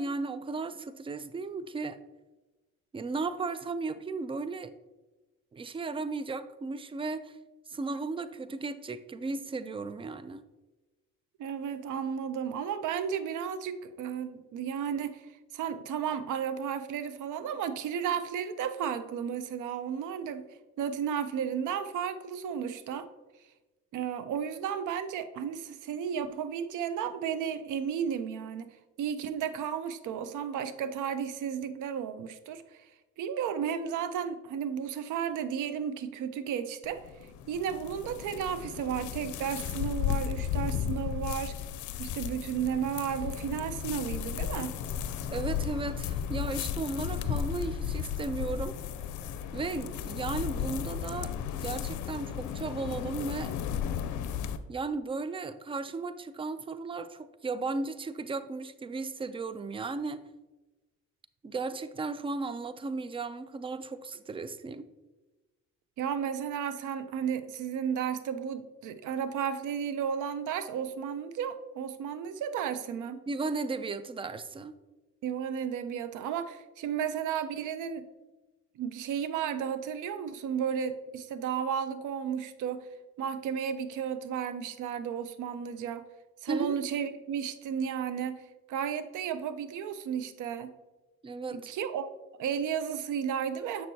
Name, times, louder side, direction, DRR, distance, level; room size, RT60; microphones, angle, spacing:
voice 1, 0.0-2.0 2.9-4.7 5.5-7.4 7.7-10.4 45.3-48.8 49.5-53.5 54.7-60.2 61.4-64.9 73.3-74.8 86.5-86.8 91.2-91.7, right 3 dB, 20° right, 14 dB, 0.3 m, -35 dB
voice 2, 11.4-15.2 15.5-20.5 20.8-23.1 23.9-28.7 29.0-32.9 33.2-37.0 37.5-41.5 42.0-44.7 66.0-73.2 75.2-78.1 78.8-82.9 83.2-86.0 86.4-90.7 91.5-92.1 92.4-93.9, right 8 dB, 80° right, 11 dB, 0.6 m, -33 dB
sound 1, 36.8-54.6, left 9 dB, 80° left, 0.5 m, -34 dB
7.4 x 6.2 x 2.7 m, 1.1 s
cardioid pair, 90°, 30 cm